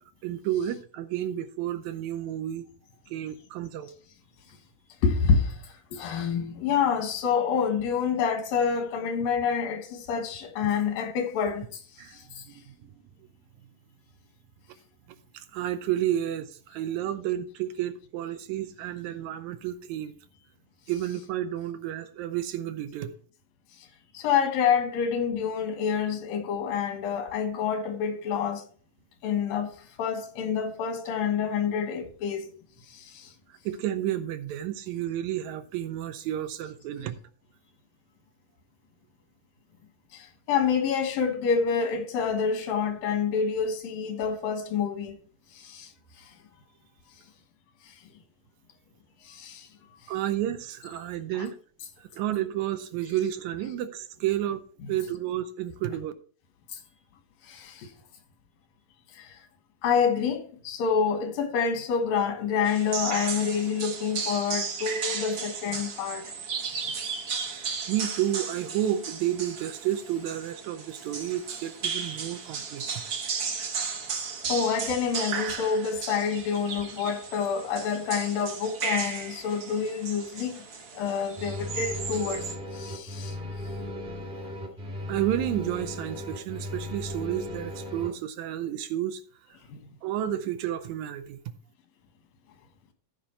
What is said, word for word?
into it again before the new movie came comes out. Yeah, so oh, Dune, that's a commitment and it's such an epic world. Ah, it really is. I love the intricate policies and the environmental themes, even if I don't grasp every single detail. So I tried reading Dune years ago and uh, I got a bit lost in the first in the first and hundred pages. It can be a bit dense. You really have to immerse yourself in it. Yeah, maybe I should give uh, it another shot. And did you see the first movie? Ah, yes, I did. I thought it was visually stunning. The scale of it was incredible. I agree. So it's a felt so gra- grand. Uh, I am really looking forward to the second part. Me too. I hope they do justice to the rest of the story. It get even more complex. Oh, I can imagine. So besides Dune, what uh, other kind of book and so do you usually uh, gravitate towards? I really enjoy science fiction, especially stories that explore societal issues or the future of humanity.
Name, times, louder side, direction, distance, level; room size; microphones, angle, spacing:
voice 1, 0.2-2.6 3.1-3.9 12.0-12.9 15.3-20.1 20.9-23.1 33.5-37.2 50.1-51.6 52.0-56.1 67.9-72.9 85.1-89.2 90.0-91.4, right 12 dB, 75° right, 1.8 m, -31 dB
voice 2, 5.0-5.5 5.9-11.7 24.1-28.6 29.2-29.7 30.0-32.5 40.5-45.1 45.7-45.9 49.4-49.6 51.4-51.5 57.5-57.7 59.8-66.2 66.7-67.1 74.5-80.5 80.9-82.4 82.8-83.3, left 6 dB, 85° left, 3.1 m, -27 dB
sound 1, 62.6-82.6, right 5 dB, 55° right, 1.4 m, -35 dB
sound 2, 81.4-88.1, left 1 dB, 25° right, 1.2 m, -36 dB
15.0 x 5.0 x 4.4 m
omnidirectional pair, 3.9 m